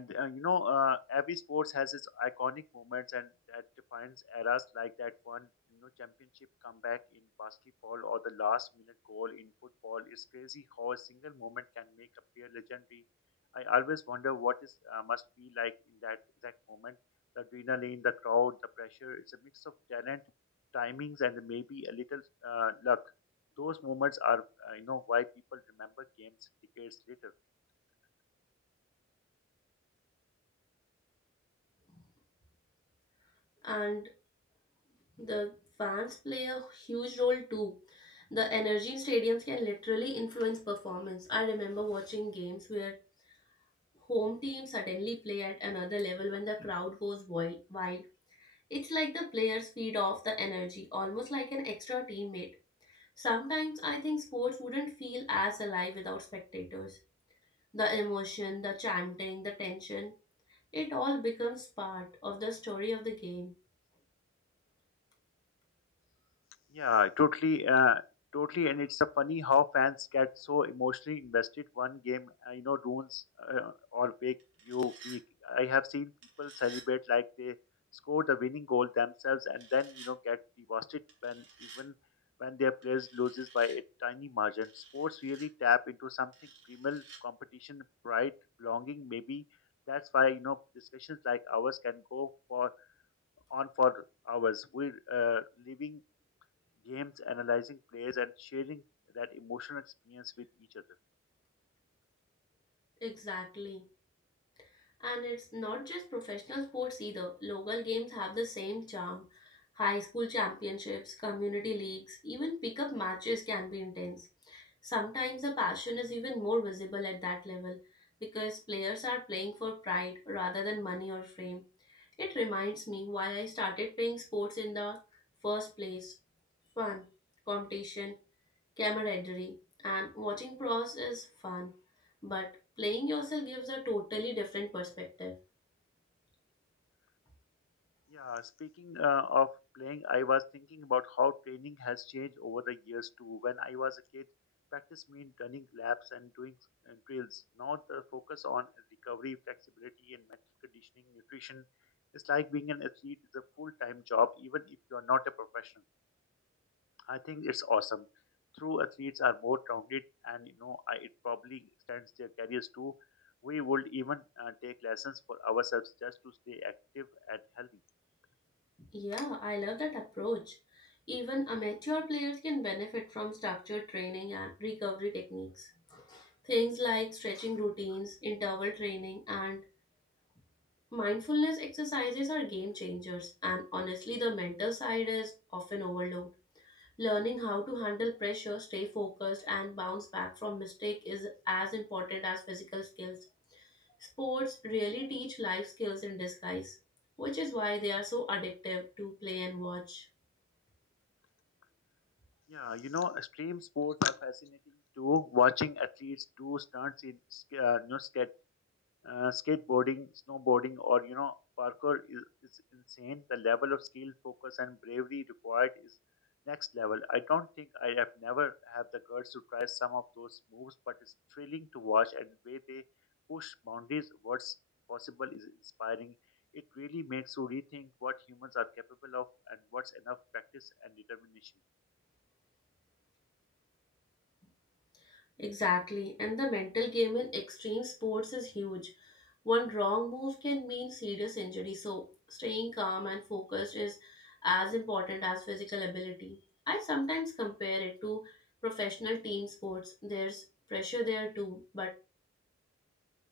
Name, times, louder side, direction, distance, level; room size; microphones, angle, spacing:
voice 1, 0.0-3.6 3.9-5.5 6.0-6.1 6.6-7.0 7.4-7.5 7.8-8.7 9.1-9.5 9.8-12.1 12.4-13.0 13.5-14.5 14.8-15.7 16.0-16.2 16.4-16.9 17.4-19.2 19.9-20.2 20.7-23.0 23.6-25.3 25.5-25.9 26.2-26.3 26.8-26.9 66.7-68.0 68.3-71.5 71.8-74.3 74.7-76.1 76.4-77.6 78.1-80.4 80.7-81.9 82.4-86.3 86.7-88.3 88.6-89.4 89.9-90.6 91.0-92.7 93.5-96.0 96.9-98.8 99.1-99.8 100.1-100.2 138.1-139.5 139.7-144.2 144.7-146.5 146.9-148.7 149.0-149.4 149.8-150.2 151.3-151.6 152.1-153.1 153.6-155.7 157.1-158.1 158.6-161.6 161.9-162.9 163.4-166.1 166.5-167.7 202.5-204.6 205.0-208.3 209.0-212.2 213.0-215.7 216.5-220.7 221.4-222.8 223.3-224.5 224.9-225.5 225.8-226.1 226.8-228.7 229.0-230.2 230.6-230.9, left 6 dB, 75° left, 0.5 m, -33 dB
voice 2, 33.6-34.1 35.2-35.5 35.8-43.0 44.1-48.0 48.4-52.5 52.9-57.0 57.7-60.1 60.7-63.5 103.0-103.8 105.0-117.8 118.2-121.6 121.9-125.0 125.4-126.1 126.8-127.1 127.5-128.2 128.8-129.6 129.8-131.7 132.2-135.3 168.9-179.6 180.9-186.3 186.6-193.2 193.5-193.7 194.2-196.7 197.2-200.0 235.1-239.1 239.4-246.4 246.7-248.4 248.6-250.4 250.7-251.9, left 2 dB, 20° left, 2.5 m, -35 dB
sound 1, 74.4-75.2 76.2-76.9 79.5-80.1 81.1-81.8 82.8-83.8 84.6-85.5 86.3-87.2, right 5 dB, 65° right, 2.3 m, -53 dB
8.0 x 4.3 x 3.5 m
head